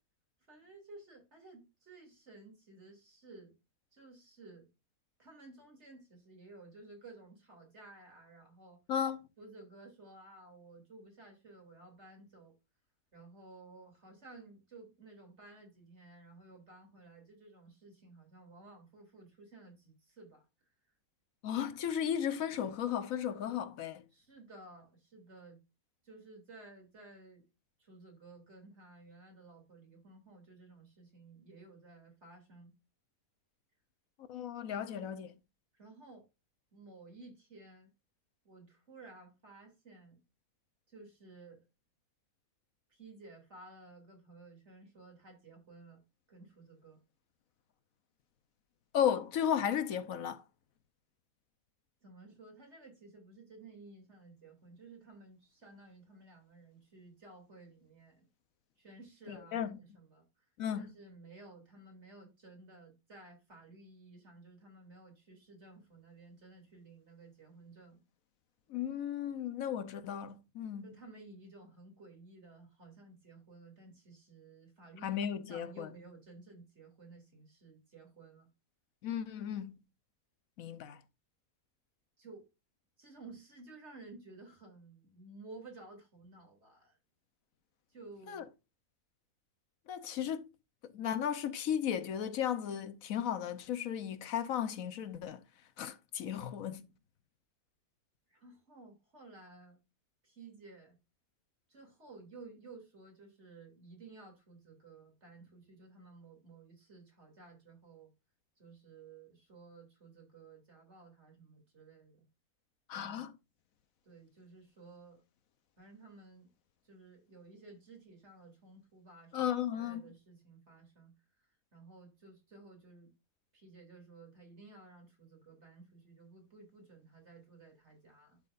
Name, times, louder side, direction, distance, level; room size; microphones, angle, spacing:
voice 1, 0.5-3.5 3.9-4.7 5.2-8.8 9.4-12.5 13.1-20.5 24.1-25.6 26.0-27.5 27.8-32.8 35.7-36.2 36.7-37.9 38.4-40.2 40.9-41.6 42.9-46.0 46.3-47.0 52.0-58.3 58.8-60.5 60.7-68.0 70.8-75.2 75.5-78.5 82.2-82.5 83.0-87.0 87.9-88.5 98.3-99.8 100.2-101.0 101.7-108.1 108.6-112.2 112.9-113.3 114.0-115.2 115.8-116.5 116.8-121.1 121.7-123.1 123.5-128.4, right 3 dB, 50° right, 3.2 m, -55 dB
voice 2, 8.9-9.3 21.4-24.0 34.3-35.4 48.9-50.4 59.3-59.8 60.6-60.9 68.7-70.9 75.0-75.9 79.0-79.8 80.6-81.0 88.3-88.4 89.9-90.5 90.9-95.4 95.8-96.9 112.9-113.3 119.3-120.0, left 9 dB, 70° left, 1.2 m, -35 dB
11.5 x 6.1 x 2.5 m
omnidirectional pair, 1.6 m